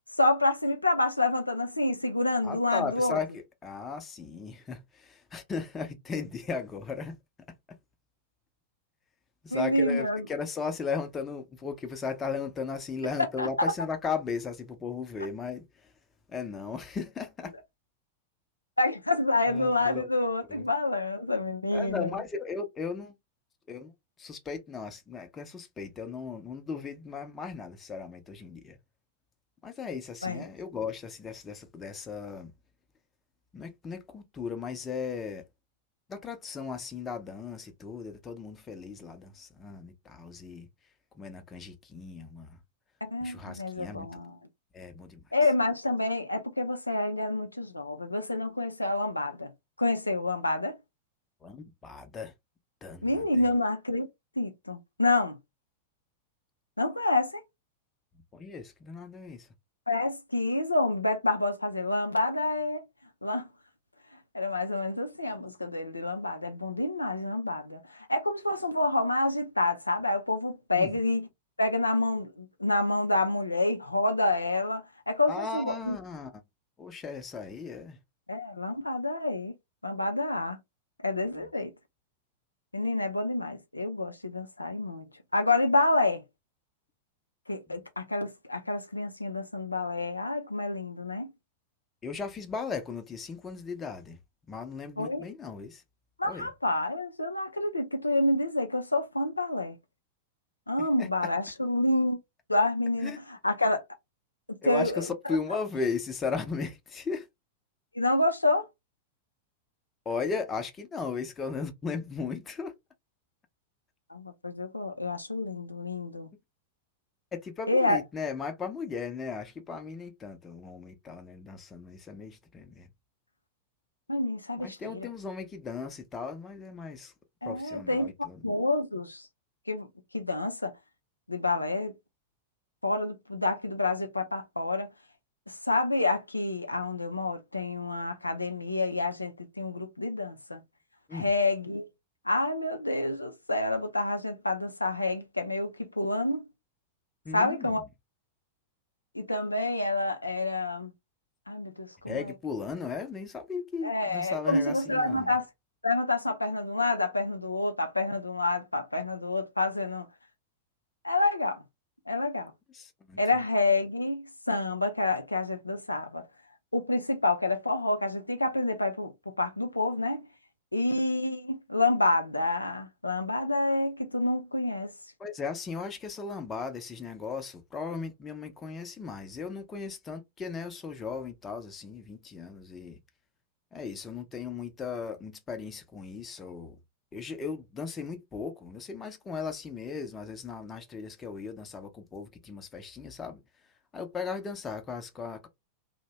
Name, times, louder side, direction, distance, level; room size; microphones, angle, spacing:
voice 1, 0.2-3.2 9.5-10.3 13.4-13.7 18.8-22.1 30.2-30.5 43.0-44.3 45.3-49.5 49.8-50.8 53.0-54.1 54.4-55.4 56.8-57.4 59.9-62.9 63.2-63.5 64.3-71.3 71.6-76.0 78.3-79.5 79.8-80.6 81.0-81.7 82.7-86.2 87.5-91.3 95.0-95.3 96.2-99.8 100.7-102.2 102.5-103.1 103.4-103.8 104.5-105.1 107.9-108.7 114.1-116.3 117.7-118.0 124.1-125.1 127.4-128.1 128.4-129.3 129.7-129.9 130.1-130.7 131.3-131.9 132.8-134.9 135.5-140.6 141.1-141.9 142.3-146.5 147.3-147.8 149.1-150.9 151.5-152.3 153.8-155.5 155.8-160.1 161.0-161.6 162.1-162.5 163.2-166.3 166.7-170.3 170.7-174.9, left 2 dB, 85° left, 0.4 m, -28 dB
voice 2, 2.4-7.1 9.4-15.9 16.3-17.5 19.5-20.1 20.5-20.7 21.7-23.2 23.7-23.9 24.2-28.8 29.6-32.5 33.5-35.5 36.1-40.7 41.1-42.6 43.2-44.1 44.7-45.2 51.4-52.3 52.8-53.5 58.3-59.5 70.8-71.0 75.3-76.4 76.8-78.0 81.4-81.5 87.7-87.8 92.0-94.2 94.5-95.8 96.2-96.5 101.0-101.1 103.0-103.2 104.6-107.3 110.1-112.7 117.3-122.9 124.5-127.1 127.4-128.4 141.1-141.3 147.2-147.9 152.1-155.4 162.7-163.4 175.2-183.0 183.7-186.8 187.1-193.4 193.9-195.5, left 5 dB, 20° left, 0.6 m, -37 dB
2.6 x 2.1 x 3.1 m
figure-of-eight pair, 90°, 0 cm